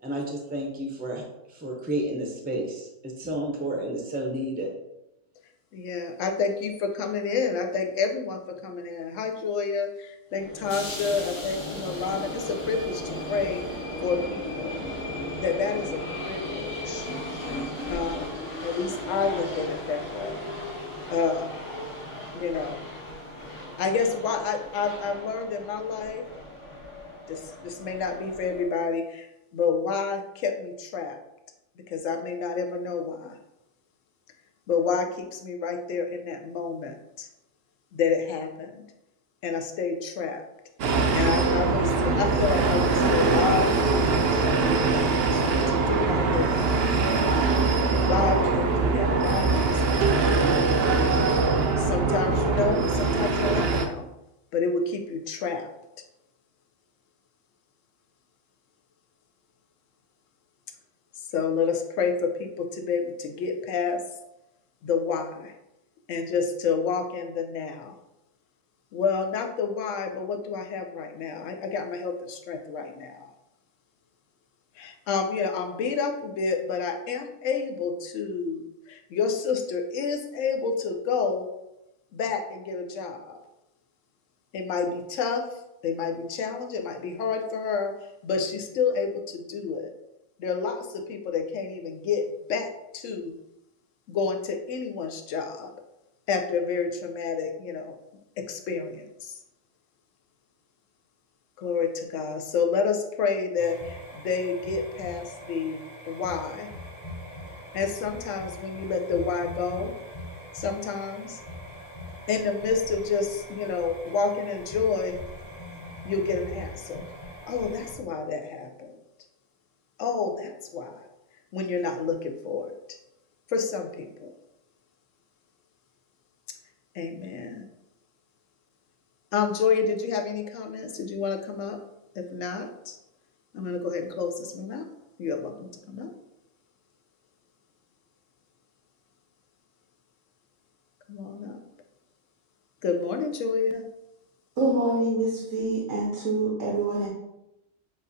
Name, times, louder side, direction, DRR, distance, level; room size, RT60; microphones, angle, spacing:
voice 1, 0.0-1.2 1.5-4.7, right 1 dB, 10° right, 0 dB, 0.5 m, -31 dB
voice 2, 5.7-13.6 14.0-14.8 15.3-17.1 17.8-18.3 18.6-20.5 21.1-21.8 22.3-22.8 23.8-26.3 27.3-31.2 31.9-33.4 34.7-37.3 37.9-38.8 39.4-40.4 41.1-44.4 45.3-47.1 48.0-50.2 51.8-54.1 54.5-55.7 61.3-64.0 64.8-65.5 66.1-67.9 68.9-73.3 74.8-78.6 78.9-81.5 82.1-83.4 84.5-85.4 85.8-87.9 88.2-89.9 90.4-93.3 94.1-95.7 96.3-98.0 98.4-99.3 101.6-106.7 107.7-109.9 110.5-111.4 112.3-115.2 116.0-117.0 117.5-119.0 120.0-121.1 121.5-122.7 123.5-124.3 126.9-127.6 129.3-131.8 132.1-133.0 133.5-134.9 135.2-136.1 141.1-141.6 142.8-143.8, left 5 dB, 80° left, 5 dB, 1.0 m, -29 dB
sound 1, 10.3-28.6, left 1 dB, 25° left, 0.9 m, -36 dB
sound 2, 40.8-53.9, right 3 dB, 60° right, 0.7 m, -22 dB
sound 3, 103.6-117.9, left 1 dB, 65° left, 2.0 m, -42 dB
voice 3, 144.6-147.1, right 2 dB, 80° right, -2 dB, 1.2 m, -26 dB
7.2 x 2.5 x 2.7 m, 0.89 s
omnidirectional pair, 1.3 m